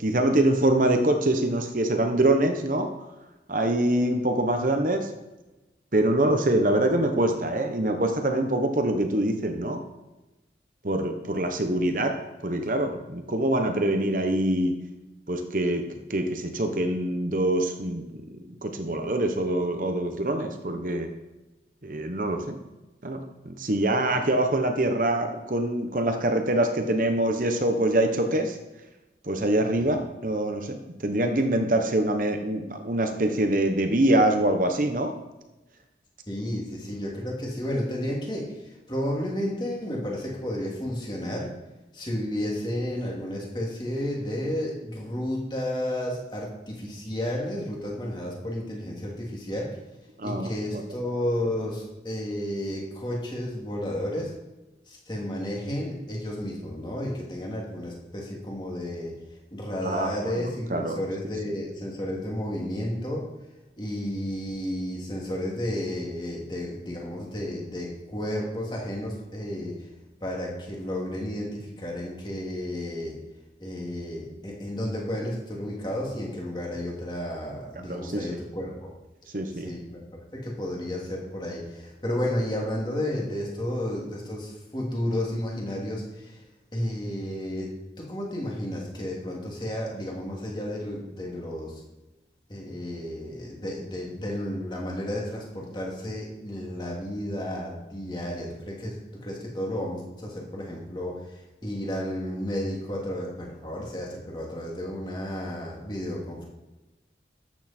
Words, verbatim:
quizá no tienen forma de coche, sino que serán drones, ¿no? Ahí un poco más grandes, pero no lo sé, la verdad que me cuesta, ¿eh? Y me cuesta también un poco por lo que tú dices, ¿no? Por, por la seguridad, porque claro, ¿cómo van a prevenir ahí pues que, que, que se choquen dos coches voladores o, do, o dos drones? Porque eh, no lo sé. Claro. Si ya aquí abajo en la tierra, con, con las carreteras que tenemos y eso, pues ya hay choques, pues allá arriba, no, no sé, tendrían que inventarse una, una especie de, de vías o algo así, ¿no? Sí, sí, sí, yo creo que sí. Bueno, tendrían que, probablemente me parece que podría funcionar si hubiesen alguna especie de rutas artificiales, rutas manejadas por inteligencia artificial, y que estos eh, coches voladores se manejen ellos mismos, ¿no? Y que tengan alguna especie como de radares, ah, claro. sensores de, sensores de movimiento y sensores de, de digamos, de, de cuerpos ajenos eh, para que logren identificar en qué, eh, en, en dónde pueden estar ubicados y en qué lugar hay otra, claro, digamos, sí, hay sí. otro cuerpo. Sí, sí. Sí, me parece que podría ser por ahí. Pero bueno, y hablando de, de, estos, de estos futuros imaginarios, eh, ¿tú cómo te imaginas que de pronto sea, digamos, más allá de, de los eh, de, de, de la manera de transportarse la vida diaria? ¿Tú crees que, tú crees que todo lo vamos a hacer, por ejemplo, ir al médico a través, bueno, ahora se hace, pero a través de una videoconferencia?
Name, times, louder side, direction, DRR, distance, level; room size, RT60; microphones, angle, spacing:
voice 1, 0.0-2.9 3.5-5.1 5.9-9.8 10.8-14.8 15.3-18.0 18.5-21.1 21.8-22.6 23.0-28.6 29.3-30.8 31.0-35.1 50.2-50.8 59.8-60.1 60.3-61.0 77.9-78.2 79.3-79.7, right 1 dB, 50° right, 5 dB, 1.1 m, -24 dB
voice 2, 36.3-38.6 38.9-41.6 41.9-49.8 50.2-54.3 54.9-59.1 59.5-63.3 63.8-69.9 70.2-73.1 73.6-78.9 79.5-80.0 80.3-86.4 86.7-91.8 92.5-106.5, left 1 dB, 25° left, -2 dB, 2.7 m, -32 dB
13.0 x 8.3 x 4.4 m, 1.1 s
head